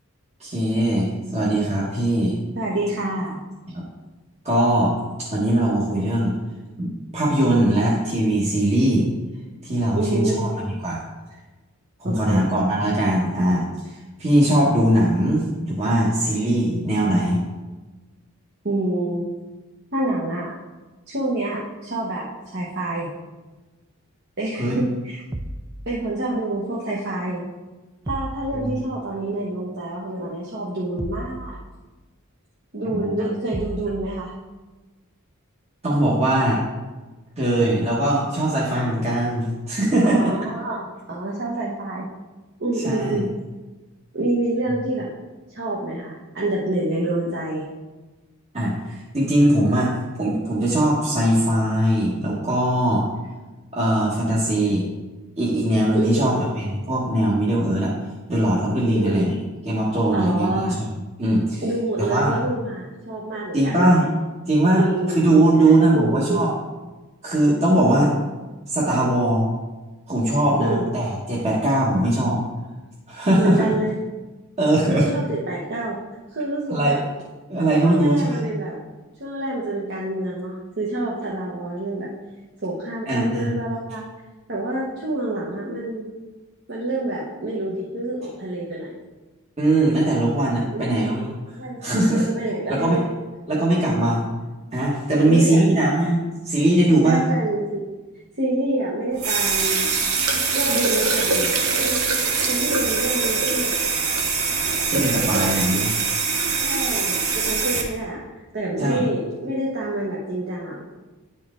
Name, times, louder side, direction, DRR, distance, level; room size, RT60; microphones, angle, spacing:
voice 1, 0.4-2.4 3.7-3.8 4.4-4.9 5.2-6.4 6.8-9.0 9.6-10.5 10.8-11.0 12.0-17.4 24.6-24.8 28.5-28.7 32.9-33.1 35.8-36.6 37.4-40.4 42.8-43.2 48.5-53.1 53.7-54.9 55.4-57.9 58.3-59.4 59.6-60.9 61.2-61.6 62.0-62.4 63.5-64.1 64.5-66.5 67.2-68.1 68.7-69.5 70.1-72.4 73.1-73.7 74.6-75.1 76.7-77.0 77.5-78.4 83.1-83.5 89.6-91.3 91.8-92.3 92.7-93.0 93.5-94.3 94.7-97.2 104.9-105.9 108.8-109.0, right 1 dB, 30° right, -6 dB, 1.2 m, -20 dB
voice 2, 2.6-3.4 9.9-10.4 12.0-12.4 18.6-19.2 19.9-20.5 21.1-23.1 24.4-25.2 25.9-27.4 28.1-31.6 32.7-34.3 40.0-42.1 42.6-43.3 44.1-45.1 45.5-47.6 55.9-56.5 58.9-59.3 60.1-60.8 61.6-64.0 64.8-65.1 65.9-66.5 67.8-68.0 70.6-70.9 73.4-74.0 74.9-76.0 76.3-77.0 77.8-78.8 79.2-82.1 82.6-84.1 84.5-86.1 86.7-88.9 90.7-91.1 91.6-93.0 95.2-95.7 97.0-97.8 98.4-99.9 100.5-102.0 102.5-103.7 105.7-105.8 106.6-110.8, right 2 dB, 50° right, -6 dB, 1.1 m, -27 dB
sound 1, 25.3-25.7 28.1-28.4 31.0-31.4 33.5-33.9, right 1 dB, 15° right, 0.4 m, -31 dB
sound 2, 99.2-107.8, right 4 dB, 70° right, 1.0 m, -23 dB
10.0 x 4.4 x 3.7 m, 1.2 s
head